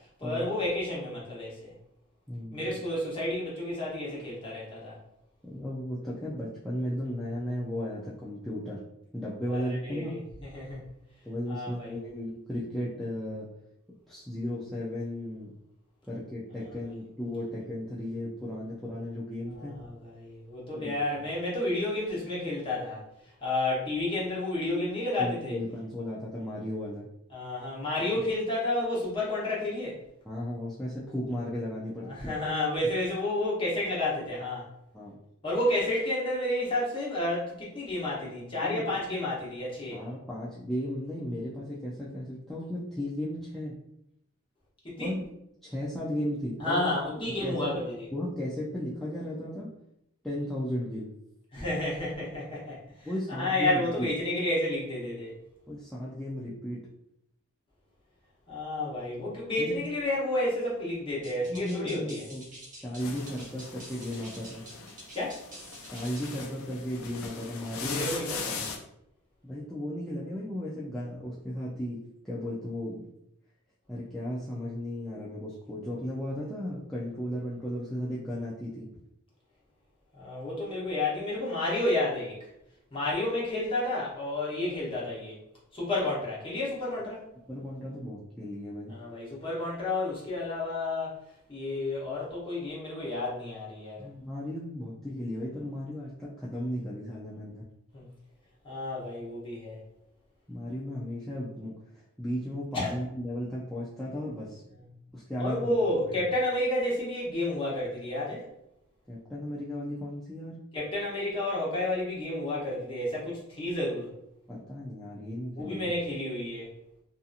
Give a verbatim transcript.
पर वो वेकेशन में मतलब ऐसे मेरे स्कूल सोसाइटी के बच्चों के साथ ही ऐसे खेलता रहता था। वो तो क्या बचपन में एकदम नया नया वो आया था कंप्यूटर डब्बे वाला तो वही उसमें क्रिकेट जीरो सेवन करके टेकन टू और टेकन थ्री ये पुराने पुराने जो गेम थे। हाँ भाई वो तो यार मैं मैं तो वीडियो गेम्स इसमें खेलता था। टीवी के अंदर वो वीडियो गेम नहीं लगाते थे, कंसोल आता था मारियो वाला। हाँ मारियो खेलता था और वो सुपर कॉन्ट्रा खेलिए। हाँ हाँ उसमें से फूक मार के लगानी पड़ती। हाँ वैसे वैसे वो वो कैसेट लगाते थे। हाँ और वो कैसेट के अंदर मेरे हिसाब से कितनी गेम आती थी, चार या पांच गेम आती थी। अच्छी हाँ पांच गेम नहीं, मेरे पास एक ऐसा कैसेट था उसमें थी गेम छह कितनी छह सात गेम थी। हाँ उतनी गेम हुआ करती थी। वहाँ कैसेट पे लिखा क्या रहता था टेन थाउजेंड गेम। हाँ यार वो तो बेचने के लिए ऐसे लिख देते थे वो सात गेम रिपीट। हाँ भाई वो बेचने के लिए यार वो ऐसे सब लिख देते हैं, ये थोड़ी होती है। चार्ली सर्कस करके गेम आता था। क्या चार्ली सर्कस करके गेम आता था मारियो भाई। तो वो नहीं खेला क्या भाई वो ऐसे उसके साथ ही क्या बोलते वो, अरे क्या समझ नहीं आ रहा मेरे को उसको, जो अपने वो आता था कंट्रोलर कंट्रोलर उसके साथ एक गन आती थी। आ, वो तो मेरे को याद है, मेरे को मारियो याद है। एक मारियो में खेलता था और ये खेलता था ये सुपर कॉन्ट्रा। खेलिए सुपर कॉन्ट्रा? सुपर कॉन्ट्रा तो बहुत खेली है भाई। हाँ भाई सुपर कॉन्ट्रा और उसके अलावा ये और तो कोई गेम मेरे को याद नहीं आ रही यार। मारियो बहुत ही खेली भाई, पर मारियो आज तक खत्म नहीं करी साला मैंने। हाँ भाई वो भी है। मारियो में हमेशा बीच में वो पानी लेवल तक पहुंचता था और बस उसके आगे। और वो कैप्टन अमेरिका जैसी भी एक गेम हुआ करती थी, याद है? कैप्टन अमेरिका वाली कौन सी यार? कैप्टन अमेरिका और हॉकाई वाली भी गेम हुआ करती थी, ऐसा कुछ थी जरूर। पता नहीं यार ये नहीं, वो भी मैंने खेली हुई है।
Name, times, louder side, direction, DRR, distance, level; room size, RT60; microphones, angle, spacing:
voice 1, 0.2-1.7 2.5-5.0 9.5-10.9 11.5-11.9 16.6-17.0 19.6-25.6 27.3-30.0 32.0-34.7 35.4-40.0 44.8-45.1 46.6-48.1 51.5-53.1 53.4-55.4 58.5-62.2 65.1-65.4 67.7-68.5 80.1-82.5 82.9-85.4 85.7-87.2 88.9-91.2 91.5-94.1 97.9-98.1 98.6-99.8 102.7-102.9 105.4-108.5 110.7-114.1 115.5-116.7, left 1 dB, 25° left, -7 dB, 0.9 m, -31 dB
voice 2, 2.3-2.8 5.4-8.8 9.1-10.2 11.2-13.5 14.1-15.5 16.1-19.8 20.8-21.0 25.2-27.1 30.3-32.5 34.9-35.2 38.5-38.8 39.9-43.7 45.0-45.2 45.6-46.9 47.3-47.7 48.1-49.7 50.2-51.1 53.1-54.1 55.7-56.9 59.6-59.8 61.5-62.4 62.8-64.7 65.9-68.1 68.6-68.7 69.4-73.1 73.9-78.9 87.5-88.9 94.0-97.7 100.5-104.6 105.1-105.7 109.1-110.6 114.5-115.9, equal, ahead, -9 dB, 0.3 m, -35 dB
sound 1, 61.2-66.4, right 1 dB, 35° right, 1.0 m, -48 dB
sound 2, 63.0-68.8, left 5 dB, 75° left, 0.4 m, -40 dB
2.7 x 2.5 x 2.4 m, 0.81 s
head